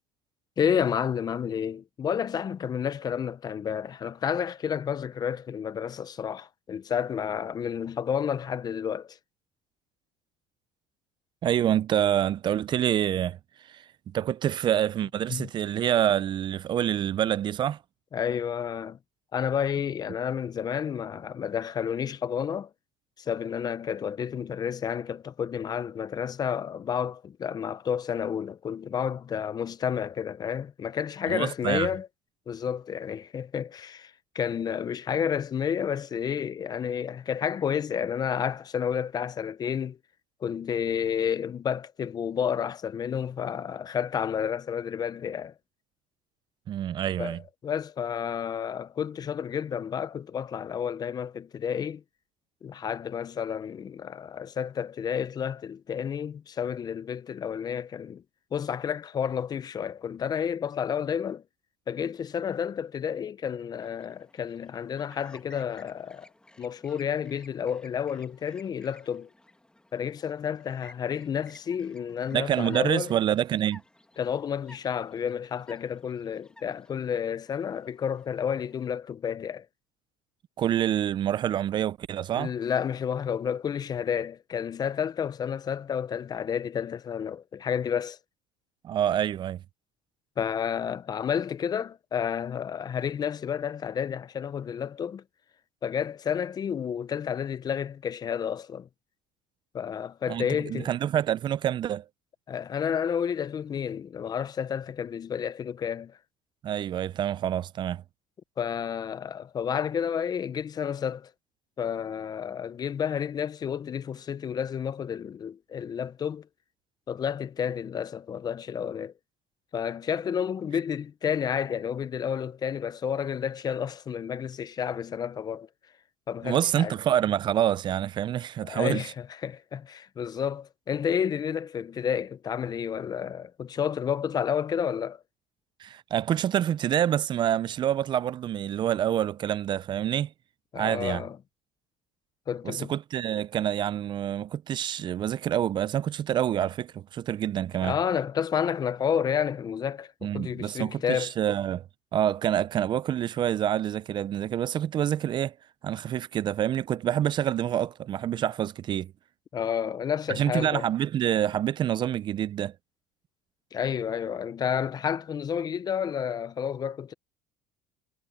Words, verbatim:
ايه يا معلم، عامل ايه؟ بقول لك صحيح، ما كملناش كلامنا بتاع امبارح. انا كنت عايز احكي لك بقى ذكرياتي في المدرسه الصراحه، من ساعه ما من الحضانه لحد دلوقتي. ايوه، انت انت قلت لي انت كنت في في مدرسة اللي هي اللي في اول البلد دي، صح؟ ايوه. انا بقى ايه يعني، انا من زمان ما ما دخلونيش حضانه بسبب ان انا كانت والدتي مدرسه، يعني كانت بتاخدني معاها المدرسه. بقعد مع بتوع سنه اولى، كنت بقعد مستمع كده، فاهم؟ ما كانش حاجه الواسطة يعني. رسميه. بالظبط يعني. كان مش حاجه رسميه، بس ايه يعني، كانت حاجه كويسه. يعني انا قعدت في سنه اولى بتاع سنتين، كنت بكتب وبقرا احسن منهم، فاخدت على المدرسه بدري بدري يعني. امم ايوه ب- ايوه. بس فكنت شاطر جدا بقى، كنت بطلع الأول دايما في ابتدائي لحد مثلا آه، ستة ابتدائي. طلعت التاني بسبب إن البت الأولانية كان. بص أحكي لك حوار لطيف شوية. كنت أنا إيه بطلع الأول دايما، فجيت في سنة تالتة ابتدائي كان آه، كان عندنا حد كده آه، مشهور، يعني بيدي الأول, الأول والتاني لابتوب. فأنا جيت في سنة تالتة هريت نفسي إن ده أنا كان أطلع مدرس الأول. ولا ده كان ايه؟ كان عضو مجلس الشعب بيعمل حفلة كده كل بتاع كل سنة، بيقرر فيها الأوائل يدوم لابتوبات يعني. كل المراحل العمرية وكده، صح؟ لا مش واحدة، كل الشهادات. كان سنة تالتة وسنة ستة وتالتة إعدادي تالتة ثانوي، الحاجات دي بس. اه، ايوه ايوه. ف... فعملت كده، آه، هريت نفسي بقى تالتة إعدادي عشان آخد اللابتوب. فجت سنتي وتالتة إعدادي اتلغت كشهادة أصلا. ف... هو انت فاتضايقت. ده كان دفعة ألفين وكام ده؟ أنا أنا وليد ألفين واثنين، ما أعرفش سنة تالتة كان بالنسبة لي ألفين وكام. ايوه ايوه، تمام، خلاص تمام. ف... فبعد كده بقى ايه، جيت سنة ستة. فجيت بقى هريت نفسي وقلت دي فرصتي ولازم اخد ال- اللابتوب. فطلعت التاني للأسف، ما طلعتش الأولاني. فاكتشفت إن هو ممكن بيدي التاني عادي، يعني هو بيدي الأول والتاني، بس هو الراجل ده اتشال أصلا من مجلس الشعب سنتها برضه، فما خدش بص، انت حاجة. فقر ما خلاص يعني، فاهمني؟ ما تحاولش. أيوه. بالظبط. أنت إيه دنيتك في ابتدائي؟ كنت عامل إيه؟ ولا كنت شاطر بقى بتطلع الأول كده ولا لأ؟ انا كنت شاطر في ابتدائي، بس ما مش اللي هو بطلع برضه من اللي هو الاول والكلام ده، فاهمني؟ عادي يعني. آه. كنت بس كنت كان يعني ما كنتش بذاكر قوي، بس انا كنت شاطر قوي على فكره، كنت شاطر جدا كمان. اه انا كنت اسمع عنك انك عور يعني في المذاكره، ما كنتش مم. بس بتسيب ما كنتش الكتاب. اه آه، كان كان ابويا كل شويه يزعل لي: ذاكر يا ابني ذاكر. بس كنت بذاكر ايه على خفيف كده، فاهمني؟ كنت بحب اشغل دماغي اكتر، ما بحبش احفظ كتير. اه نفس عشان الحال كده انا برضه. حبيت حبيت النظام الجديد ده. ايوه ايوه، انت امتحنت في النظام الجديد ده ولا خلاص بقى كنت؟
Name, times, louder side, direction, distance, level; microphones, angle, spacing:
voice 1, 0.6-9.2 15.3-15.5 18.1-19.0 19.3-22.7 23.2-32.1 32.5-40.0 40.4-45.5 47.2-52.0 52.6-58.2 58.5-61.4 61.9-66.3 66.6-69.3 69.9-73.1 74.2-79.7 82.3-88.2 90.4-95.2 95.8-98.9 99.7-100.9 102.5-106.2 108.6-111.3 111.8-116.5 117.1-119.1 119.7-125.7 126.3-126.9 128.6-135.2 140.7-141.4 142.5-142.9 147.8-151.3 159.5-160.8 163.7-167.1, left 8 dB, 35° left, 0.9 m, -30 dB
voice 2, 11.4-13.4 13.7-17.8 31.3-31.9 46.7-47.4 72.3-73.8 80.6-82.5 88.8-89.6 100.3-102.0 106.6-108.0 126.4-129.0 135.8-140.3 140.8-141.2 142.6-147.9 150.2-151.8 152.1-155.5 155.8-159.1 160.4-162.7, right 10 dB, 45° right, 0.6 m, -27 dB
Chirp tweet, 63.8-78.9, left 1 dB, 10° left, 2.5 m, -56 dB
supercardioid pair, 80°, 11 cm